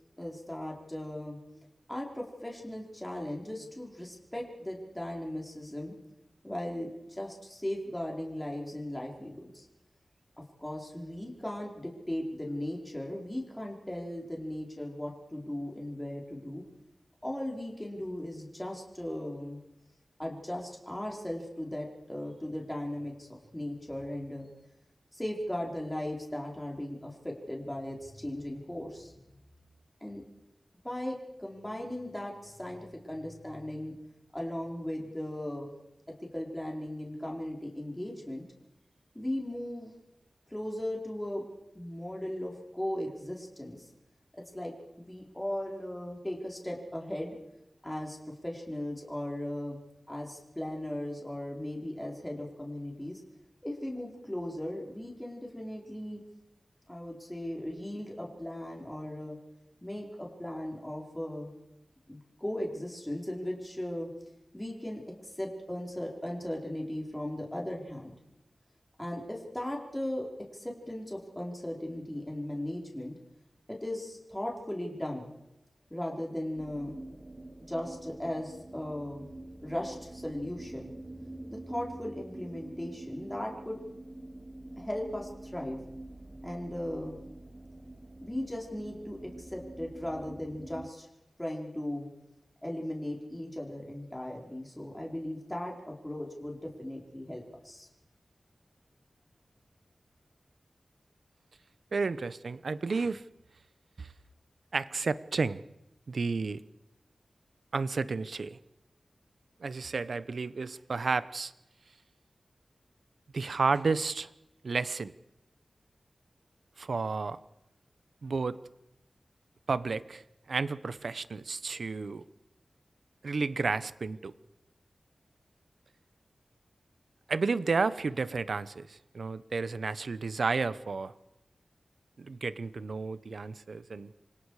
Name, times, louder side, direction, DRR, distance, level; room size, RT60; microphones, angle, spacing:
voice 1, 0.2-1.6 1.9-5.9 6.4-9.6 10.6-16.6 17.2-19.6 20.2-24.5 25.1-29.1 30.0-30.2 30.8-33.9 34.3-35.7 36.3-38.5 39.1-39.9 40.5-41.5 41.7-43.9 44.5-47.4 47.8-48.2 48.4-49.8 50.1-53.2 53.6-56.2 56.9-59.4 59.8-61.5 62.1-64.1 64.5-68.1 69.0-73.1 73.7-75.3 75.9-77.0 77.6-79.3 79.6-80.9 81.5-83.8 84.8-85.8 86.4-87.2 88.2-91.1 91.4-92.1 92.6-97.9, left 1 dB, 10° left, -1 dB, 4.4 m, -37 dB
sound 1, 76.6-90.9, right 1 dB, 25° right, 1.2 m, -46 dB
voice 2, 101.9-103.2 104.0-104.1 104.7-105.6 106.1-106.6 107.7-108.6 109.6-111.5 113.3-114.3 114.6-115.1 116.8-117.4 118.2-118.6 119.7-122.2 123.2-124.3 127.3-131.1 132.2-134.1, right 4 dB, 70° right, 15 dB, 0.9 m, -32 dB
28.5 x 24.5 x 4.9 m, 0.92 s
wide cardioid pair, 100°, 0 cm